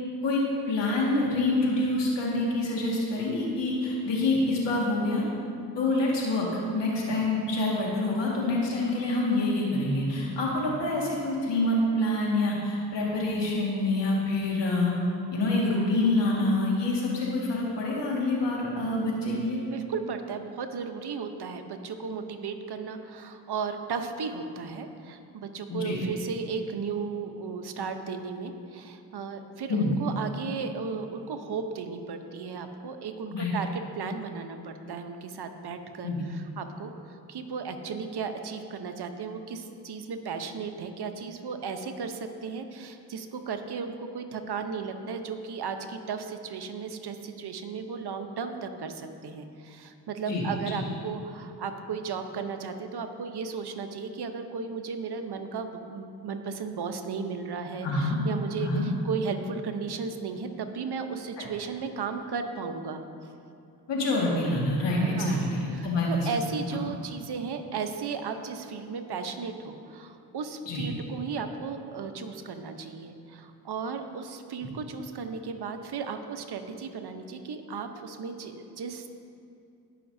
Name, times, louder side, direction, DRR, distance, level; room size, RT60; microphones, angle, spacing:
voice 1, 0.2-5.2 5.8-14.9 15.3-19.6 25.7-26.0 29.7-29.9 33.3-33.5 36.0-36.2 50.3-50.8 57.8-58.2 58.6-58.8 61.4-61.5 63.9-66.3 70.7-70.8, left 2 dB, 85° left, -3 dB, 1.9 m, -26 dB
voice 2, 19.7-63.0 65.0-65.4 65.7-79.2, right 5 dB, 65° right, 6 dB, 0.9 m, -35 dB
17.0 x 5.9 x 2.7 m, 2.5 s
cardioid pair, 50°, 42 cm